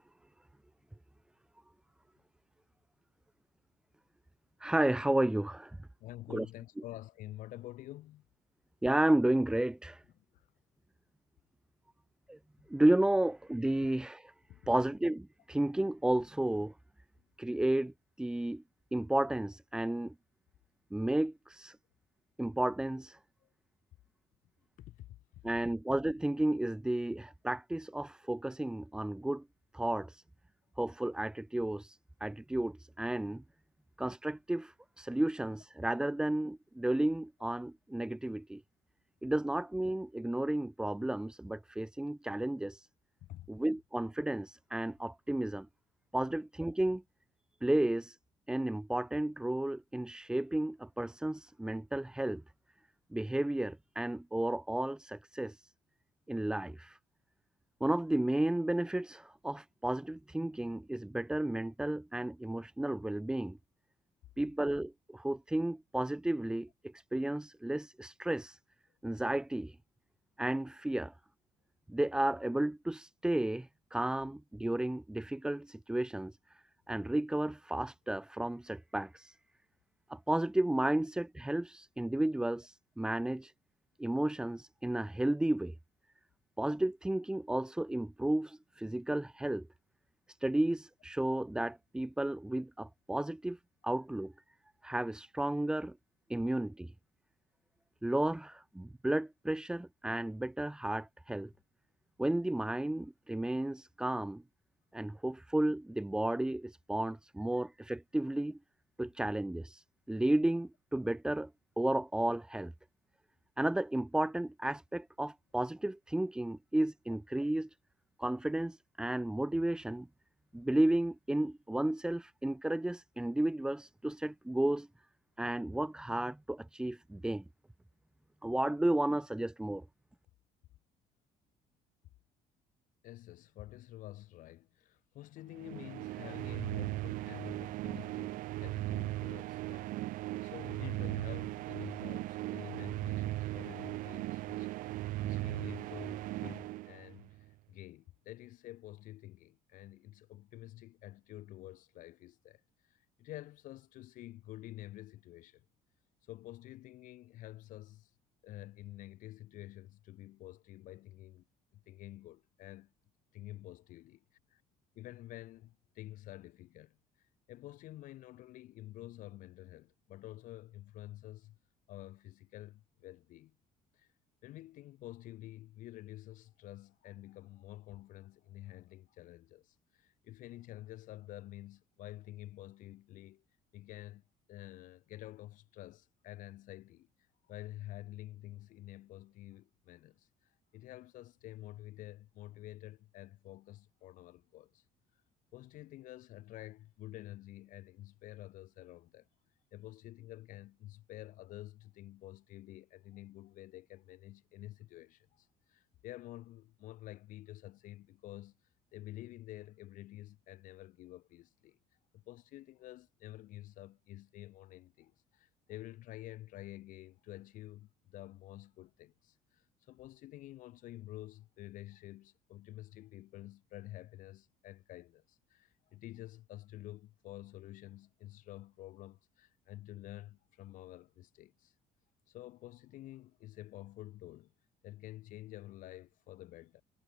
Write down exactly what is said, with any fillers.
Hi, how are you? I'm Good. good. Thanks for asking. What about you? Yeah, I'm doing great. Do you know the positive thinking also create the importance and makes importance, and positive thinking is the practice of focusing on good thoughts, hopeful attitudes, attitudes and constructive solutions rather than dwelling on negativity. It does not mean ignoring problems but facing challenges with confidence and optimism. Positive thinking plays an important role in shaping a person's mental health, behavior, and overall success in life. One of the main benefits of positive thinking is better mental and emotional well being. People who think positively experience less stress, anxiety, and fear. They are able to stay calm during difficult situations and recover faster from setbacks. A positive mindset helps individuals manage emotions in a healthy way. Positive thinking also improves physical health. Studies show that people with a positive outlook have stronger immunity, lower blood pressure, and better heart health. When the mind remains calm and hopeful, the body responds more effectively to challenges, leading to better overall health. Another important aspect of positive thinking is increased confidence and motivation. Believing in oneself encourages individuals to set goals and work hard to achieve them. What do you want to suggest more? Yes, yes, what is was right. Positive thinking means having a hopeful and optimistic attitude towards life. So we need to have many thoughts so that we can develop many resources which we need to build and gain. That is a positive thinking, and its optimistic attitude towards life is that it helps us to see good in every situation. So positive thinking helps us uh, in negative situations to be positive by thinking thinking good and thinking positively, even when things are difficult. A positive mind not only improves our mental health but also influences our physical well-being. When we think positively, we reduce stress and become more confident in handling challenges. If any challenges are there, means while thinking positively, we can uh, get out of stress and anxiety while handling things in a positive manners. It helps us stay motivated, motivated and focused on our goals. Positive thinkers attract good energy and inspire others around them. A positive thinker can inspire others to think positively, and in a good way, they can manage any situations. They are more, more likely to succeed because they believe in their abilities and never give up easily. The positive thinkers never gives up easily on anything. They will try and try again to achieve the most good things. So positive thinking also improves relationships. Optimistic people spread happiness and kindness. It teaches us to look for solutions instead of problems and to learn from our mistakes. So positive thinking is a powerful tool that can change our life for the better.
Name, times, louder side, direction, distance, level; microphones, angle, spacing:
voice 1, 4.6-5.8 6.3-6.5 8.8-10.0 12.3-12.4 12.7-14.2 14.7-16.7 17.4-18.6 18.9-20.1 20.9-21.8 22.4-23.2 25.4-29.4 29.7-30.2 30.8-33.4 34.0-38.6 39.2-42.9 43.5-45.7 46.1-47.0 47.6-48.2 48.5-52.4 53.1-55.6 56.3-57.0 57.8-63.6 64.4-68.6 69.0-69.8 70.4-71.1 71.9-76.4 76.9-79.3 80.1-83.5 84.0-85.7 86.6-89.7 90.4-93.6 93.8-94.3 94.8-96.0 96.3-96.9 98.0-101.5 102.2-104.4 104.9-108.6 109.0-111.5 111.8-112.7 113.6-117.7 118.2-120.1 120.5-124.9 125.4-127.4 128.4-129.8, right 1 dB, 5° right, 0.9 m, -33 dB
voice 2, 6.0-8.2 10.2-10.5 14.5-14.7 23.4-23.5 24.8-25.4 43.2-43.5 133.0-139.9 140.4-155.7 156.2-158.1 158.4-161.4 161.7-162.9 163.3-164.2 164.5-164.6 165.0-167.0 167.5-171.6 171.9-173.5 173.9-174.1 174.4-183.4 183.7-184.2 184.5-187.1 187.5-194.8 195.5-199.3 199.7-208.5 208.9-211.8 212.1-231.7 232.3-234.5 234.8-236.8, left 15 dB, 70° left, 5.2 m, -49 dB
sound 1, 135.6-147.4, right 17 dB, 80° right, 1.1 m, -38 dB
cardioid pair, 135°, 14 cm